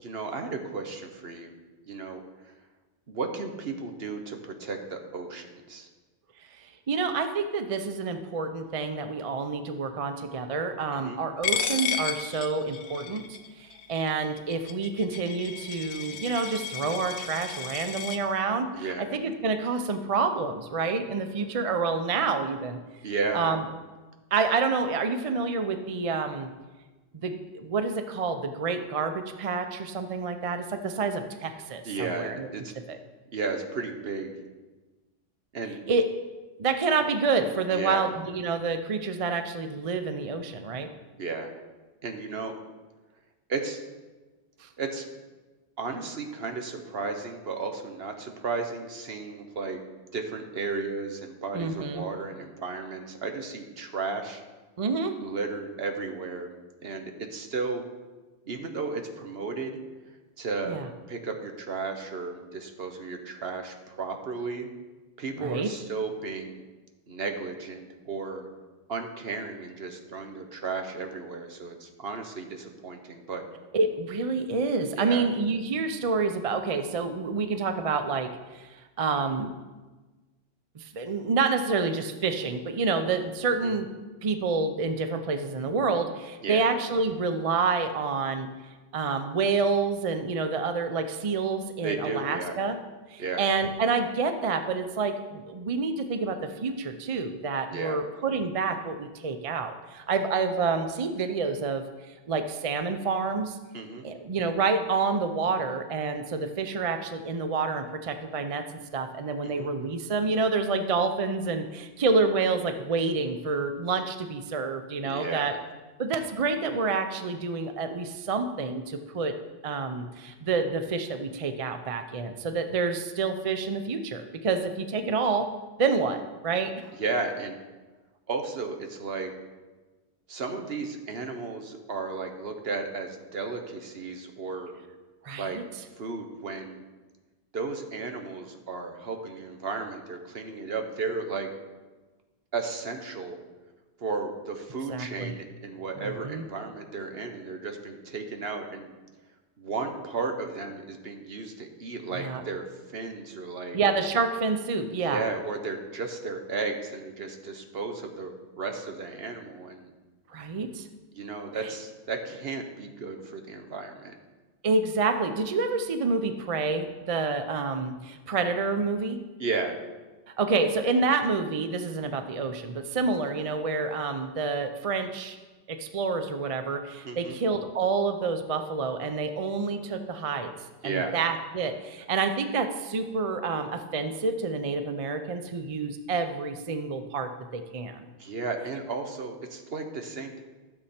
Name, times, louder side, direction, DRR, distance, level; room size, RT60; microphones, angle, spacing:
voice 1, 0.0-1.6 1.9-2.5 3.1-5.9 10.9-11.2 18.7-19.0 23.0-23.4 31.8-32.7 33.3-34.4 35.5-35.8 37.7-38.1 41.2-41.5 42.0-42.6 43.5-43.8 44.8-45.0 45.8-49.8 50.1-54.4 55.2-56.5 56.8-57.8 58.5-59.8 60.4-64.7 65.2-66.6 67.1-68.5 68.9-73.4 75.0-75.3 83.6-83.7 86.4-86.6 91.8-92.6 93.2-93.4 97.7-98.0 103.7-104.0 109.4-109.7 115.0-115.5 127.0-127.6 128.3-129.3 130.3-134.8 135.4-135.6 135.9-136.8 137.5-141.6 142.5-143.4 144.0-148.9 149.6-152.6 152.9-153.8 155.0-159.9 161.1-164.1 169.4-169.7 177.0-177.4 180.8-181.2 188.2-190.4, right 4 dB, 65° right, 5 dB, 1.2 m, -34 dB
voice 2, 6.6-22.8 23.3-23.6 24.3-26.5 27.1-32.5 32.9-33.0 35.9-36.0 36.6-40.9 44.6-44.7 51.5-52.1 54.8-55.1 60.7-60.9 65.4-65.7 73.7-79.5 80.8-83.9 84.2-88.5 88.9-92.8 93.1-103.6 104.0-115.5 116.0-119.3 119.6-125.5 125.8-126.9 135.2-135.6 144.9-145.3 146.0-146.4 152.1-152.4 153.7-155.2 160.3-160.9 164.6-169.2 170.4-175.4 175.7-180.5 180.8-188.1, right 4 dB, 40° right, 8 dB, 0.5 m, -28 dB
Coin (dropping), 11.4-18.2, left 7 dB, 75° left, 1.0 m, -33 dB
13.0 x 7.0 x 4.3 m, 1.2 s
omnidirectional pair, 1.1 m